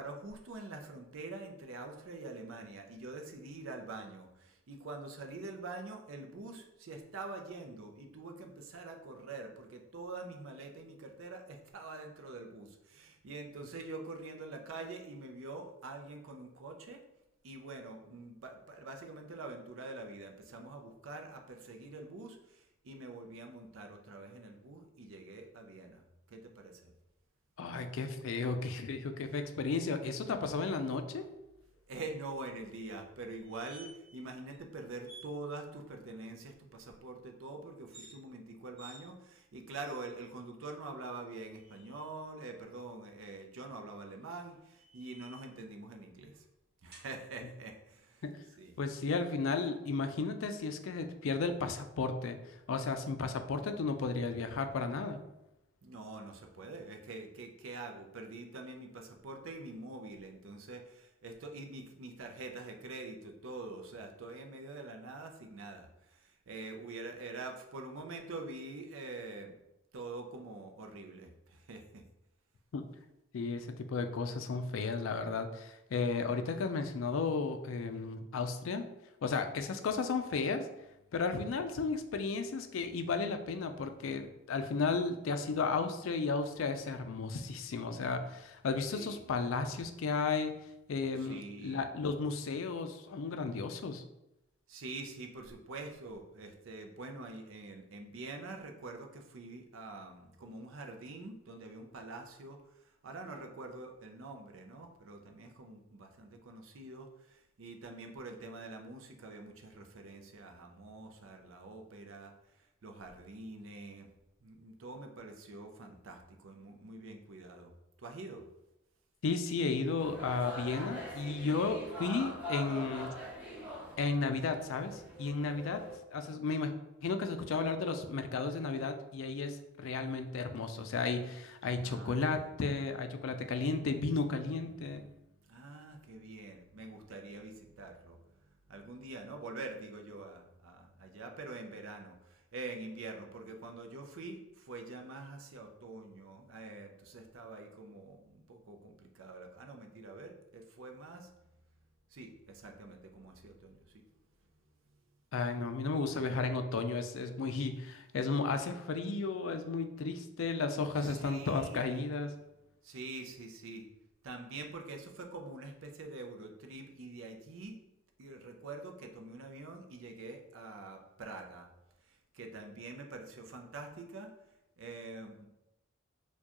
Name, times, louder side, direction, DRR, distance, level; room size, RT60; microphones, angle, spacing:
voice 1, 0.0-17.0 17.4-26.9 31.9-46.4 46.8-48.2 48.6-48.8 55.8-69.6 69.9-72.0 88.9-89.2 91.2-91.8 94.7-114.1 114.4-117.7 118.0-118.4 131.8-132.5 135.5-138.2 138.7-151.3 152.1-154.0 161.0-162.0 162.8-163.9 164.2-167.8 168.2-171.7 172.0-174.3 174.8-175.5, right 3 dB, 75° right, 4 dB, 0.5 m, -46 dB
voice 2, 27.6-31.3 48.2-48.3 48.8-52.4 52.7-55.2 72.7-72.8 73.3-78.9 79.2-80.7 81.1-90.5 90.9-94.0 119.2-123.1 124.0-125.8 126.1-126.7 127.0-135.0 155.3-162.3, left 4 dB, 75° left, 8 dB, 0.4 m, -34 dB
sound 1, 33.3-34.2 34.5-34.6 35.0-35.3 37.8-38.2 38.8-39.0 39.7-40.3 41.3-42.1 44.0-45.6 46.9-47.1, right 2 dB, 50° right, 0.9 m, -56 dB
sound 2, 120.0-126.0, equal, 5° right, 0.6 m, -43 dB
4.4 x 2.3 x 2.9 m, 0.89 s
head